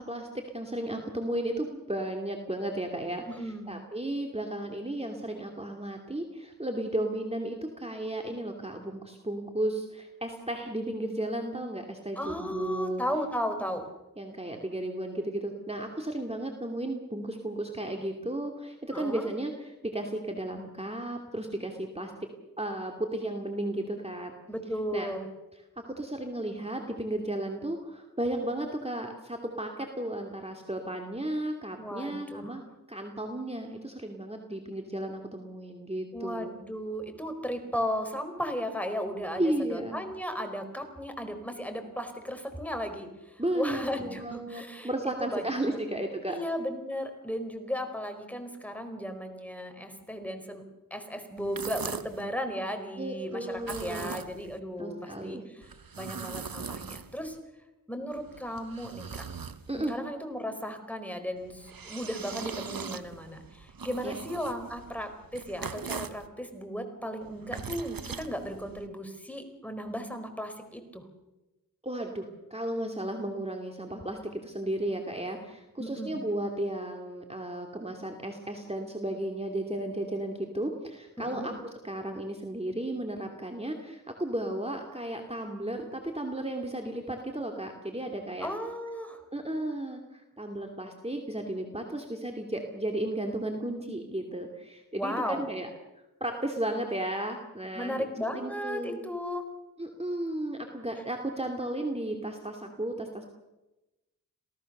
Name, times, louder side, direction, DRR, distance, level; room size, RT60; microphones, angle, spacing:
voice 1, 0.0-13.0 14.2-22.1 22.6-24.3 24.9-25.1 25.8-32.6 32.9-36.5 39.4-40.0 43.4-46.4 53.0-54.1 54.8-55.4 59.7-59.9 64.0-64.1 71.8-81.5 81.8-88.5 89.3-95.7 96.2-98.0 98.3-99.0 99.8-103.2, right 1 dB, 20° right, 2 dB, 2.7 m, -34 dB
voice 2, 3.3-3.7 12.2-13.8 18.9-19.3 24.5-25.3 31.8-32.5 36.1-39.4 39.7-45.9 46.3-50.6 50.9-55.7 56.0-57.4 57.9-59.3 59.7-71.0 75.8-76.2 81.2-81.5 88.4-89.2 95.0-95.4 97.8-99.4, equal, 5° left, 6 dB, 4.6 m, -35 dB
sound 1, 51.4-52.2 53.5-54.6 55.6-57.4 58.1-60.0 61.4-66.3 67.2-68.9, right 5 dB, 85° right, 1.1 m, -41 dB
28.0 x 17.5 x 6.8 m, 1.0 s
wide cardioid pair, 45°, 34 cm